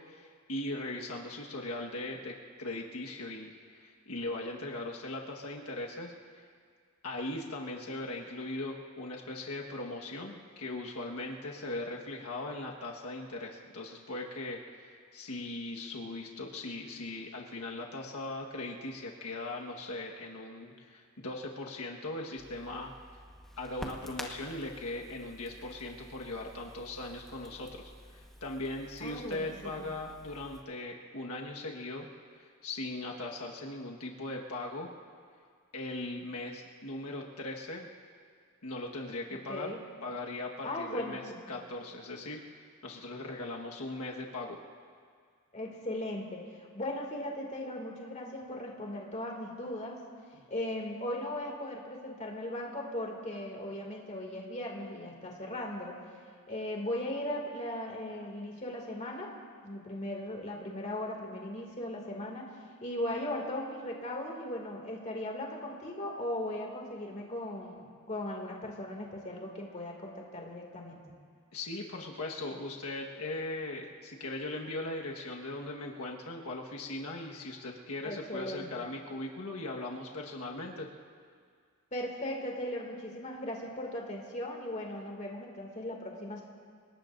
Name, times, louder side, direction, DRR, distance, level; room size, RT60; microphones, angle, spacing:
voice 1, 0.0-6.4 7.0-22.9 23.6-32.1 32.4-34.9 35.7-37.9 38.6-39.7 40.0-41.2 41.5-44.6 71.5-80.9, left 2 dB, 85° left, -1 dB, 1.5 m, -39 dB
Crackle, 22.4-30.6, equal, ahead, 1.3 m, -49 dB
voice 2, 29.0-29.9 39.3-39.8 40.6-41.5 45.5-50.0 50.5-56.0 56.5-59.3 59.6-62.5 62.8-71.0 78.0-78.9 81.9-86.4, left 1 dB, 35° left, 0 dB, 2.4 m, -38 dB
28.5 x 19.0 x 2.6 m, 2.1 s
head